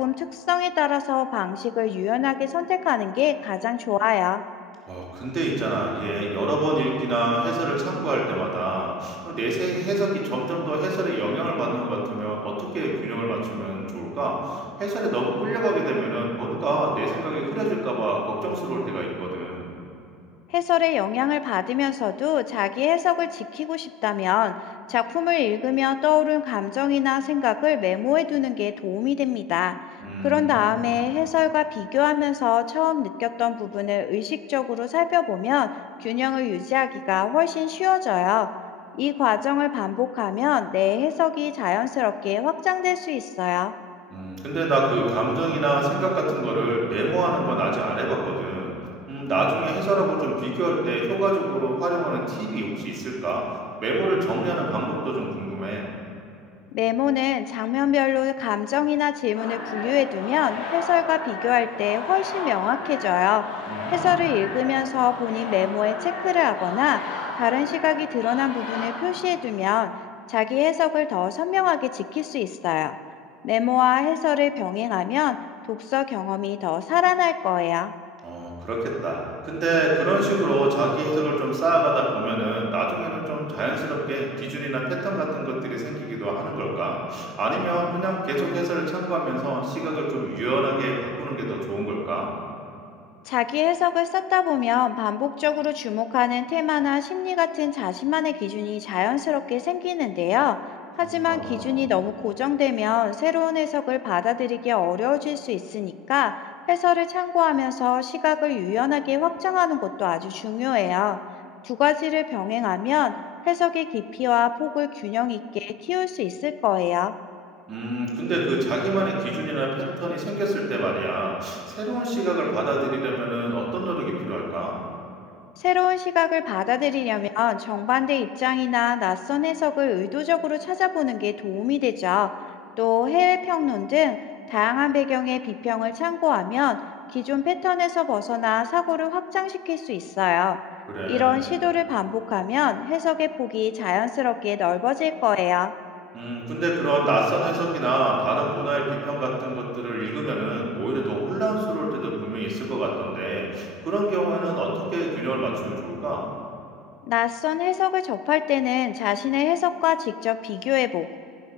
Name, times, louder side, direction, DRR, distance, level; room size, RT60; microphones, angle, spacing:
voice 1, 0.0-4.4 20.5-24.5 24.9-29.8 30.2-35.7 36.0-38.5 38.9-43.7 56.7-63.5 63.9-67.0 67.3-69.9 70.3-73.0 73.4-75.4 75.7-77.9 93.3-100.6 101.0-106.4 106.7-111.2 111.6-113.1 113.5-117.1 125.6-132.3 132.8-134.2 134.5-136.8 137.1-140.6 141.1-145.7 157.1-161.2, left 13 dB, 60° left, 15 dB, 0.4 m, -23 dB
voice 2, 4.9-19.7 30.0-30.9 44.1-48.7 49.1-53.4 53.8-55.9 63.7-64.2 78.2-92.3 101.3-101.8 117.7-124.8 140.9-141.3 146.1-156.2, right 1 dB, 40° right, -2 dB, 2.8 m, -26 dB
sound 1, 59.3-69.8, left 3 dB, 90° left, 2.1 m, -33 dB
10.5 x 10.0 x 5.1 m, 2.6 s
supercardioid pair, 110°, 0 cm